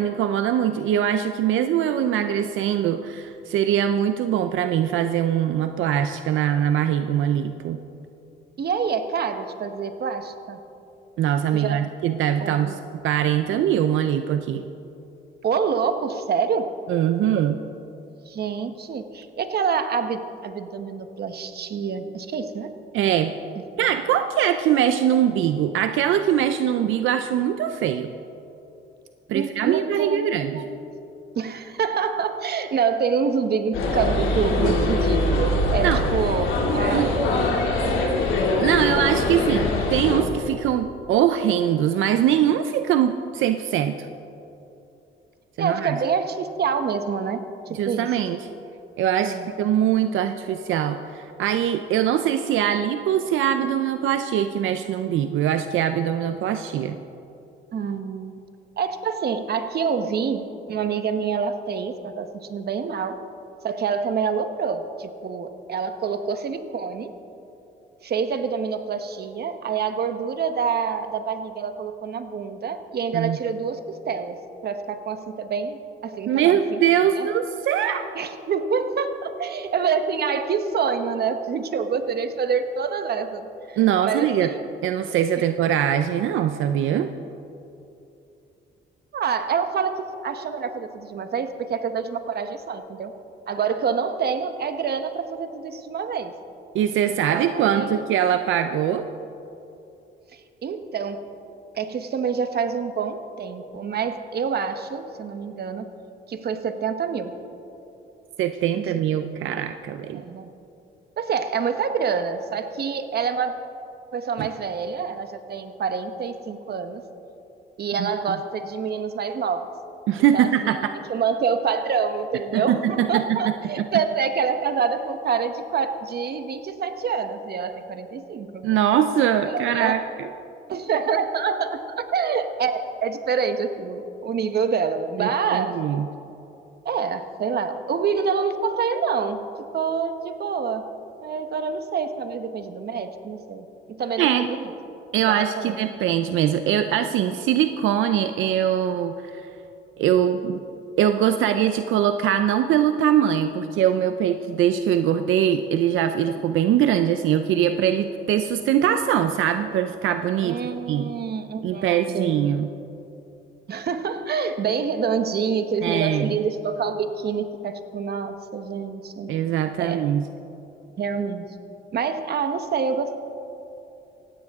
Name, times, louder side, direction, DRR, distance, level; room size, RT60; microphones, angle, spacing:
voice 1, 0.0-7.8 11.2-14.6 16.9-17.6 22.9-23.3 23.8-28.1 29.3-30.6 35.8-36.0 36.9-37.1 38.6-44.0 45.6-46.0 47.7-48.5 49.0-57.0 73.1-73.4 76.3-78.0 83.8-84.5 84.8-87.1 96.7-99.0 108.4-110.2 114.4-114.5 118.0-118.1 120.1-120.9 122.5-123.4 123.8-123.9 128.6-130.3 135.2-136.1 144.2-144.5 145.1-149.5 150.0-150.6 151.0-160.6 160.9-161.1 161.6-162.7 165.8-166.3 169.3-170.2, right 10 dB, 80° right, 9 dB, 0.6 m, -22 dB
voice 2, 8.6-10.6 11.5-11.8 12.4-12.8 15.4-16.7 18.3-22.7 29.3-30.8 31.4-37.1 37.8-38.2 45.6-47.4 47.7-48.1 49.2-49.5 57.7-58.3 58.8-63.1 63.6-67.1 68.0-74.4 74.6-77.3 78.1-84.6 89.1-93.1 93.5-96.3 97.1-98.2 100.6-101.2 101.7-105.9 106.3-107.3 108.7-108.9 110.1-110.5 111.2-113.6 114.1-117.0 117.8-119.7 120.3-120.8 121.1-128.6 129.5-129.9 130.7-135.8 136.8-139.4 139.7-140.8 141.2-144.7 145.3-145.7 160.4-162.3 163.7-169.3 169.8-170.0 171.0-171.4 171.9-173.3, right 6 dB, 55° right, 9 dB, 1.1 m, -26 dB
sound 1, 33.7-40.2, left 2 dB, 85° left, 2.6 m, -22 dB
18.0 x 15.5 x 3.6 m, 2.9 s
cardioid pair, 90°, 20 cm